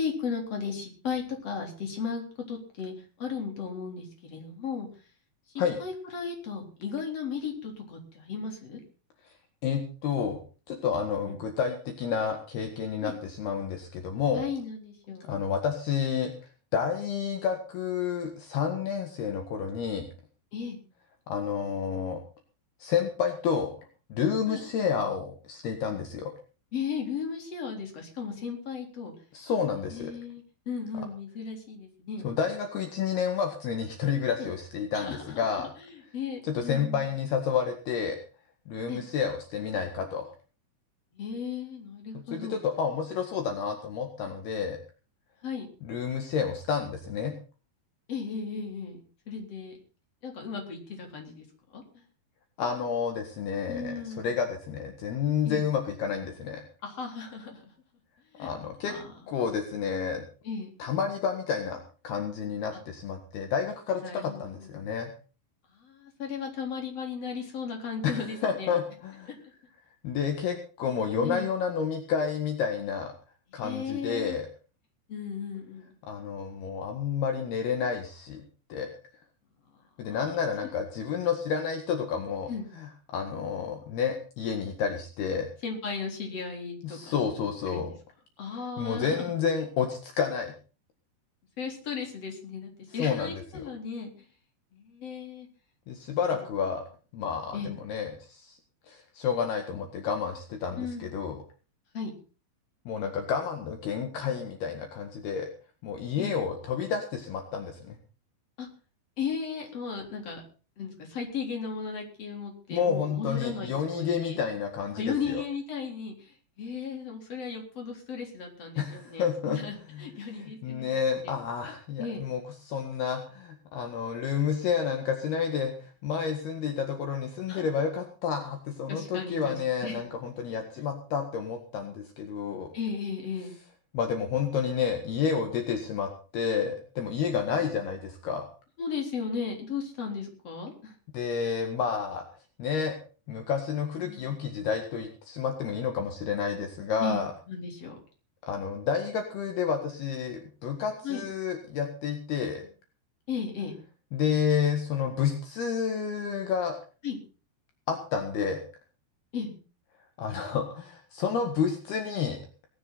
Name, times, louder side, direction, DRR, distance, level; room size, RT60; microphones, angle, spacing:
voice 1, 0.0-4.9 5.8-8.8 11.3-11.4 13.0-13.2 14.3-15.3 20.5-20.8 24.5-24.6 26.7-29.1 29.9-32.3 34.4-34.5 34.9-35.3 35.5-35.6 35.9-37.1 38.9-39.0 41.1-42.6 45.4-45.7 48.1-49.0 49.3-49.7 50.2-51.4 51.7-51.8 53.7-54.4 55.4-55.6 56.8-57.7 58.4-58.5 58.8-59.1 60.4-60.7 62.7-62.8 64.0-64.7 65.8-68.7 71.2-71.5 73.5-74.4 75.1-75.9 80.1-80.2 82.5-82.7 85.6-87.1 87.7-88.0 88.4-89.3 91.6-94.2 94.7-95.5 97.5-97.7 100.8-101.1 101.9-102.1 106.2-106.3 108.6-108.7 109.2-110.4 110.8-114.4 114.9-121.3 122.0-122.2 127.5-127.7 128.9-130.0 132.7-133.5 138.8-140.9 144.0-144.5 147.0-148.0 151.0-151.2 153.3-153.7 157.0-157.2 159.3-159.5, left 5 dB, 35° left, 2 dB, 4.6 m, -35 dB
voice 2, 9.6-10.4 10.7-14.5 15.2-16.3 16.7-20.1 21.3-22.2 22.8-23.7 24.1-26.3 29.3-30.1 32.2-35.7 36.4-38.2 38.7-40.3 42.3-44.8 45.8-47.3 52.6-56.6 58.4-58.9 59.3-60.3 60.8-65.1 68.0-69.3 70.0-73.1 73.5-74.5 76.1-78.4 78.7-79.0 80.0-82.5 82.8-85.5 86.8-87.9 88.8-90.5 93.0-93.6 95.9-96.8 97.1-98.6 98.9-101.4 102.9-105.5 105.8-108.0 112.7-115.4 118.8-119.6 119.9-132.7 133.9-138.5 141.1-142.2 142.6-143.0 143.3-147.3 148.4-152.6 154.1-156.8 157.9-158.6 160.2-162.4, left 7 dB, 70° left, 4 dB, 3.7 m, -30 dB
18.5 x 13.5 x 4.1 m, 0.36 s
omnidirectional pair, 5.0 m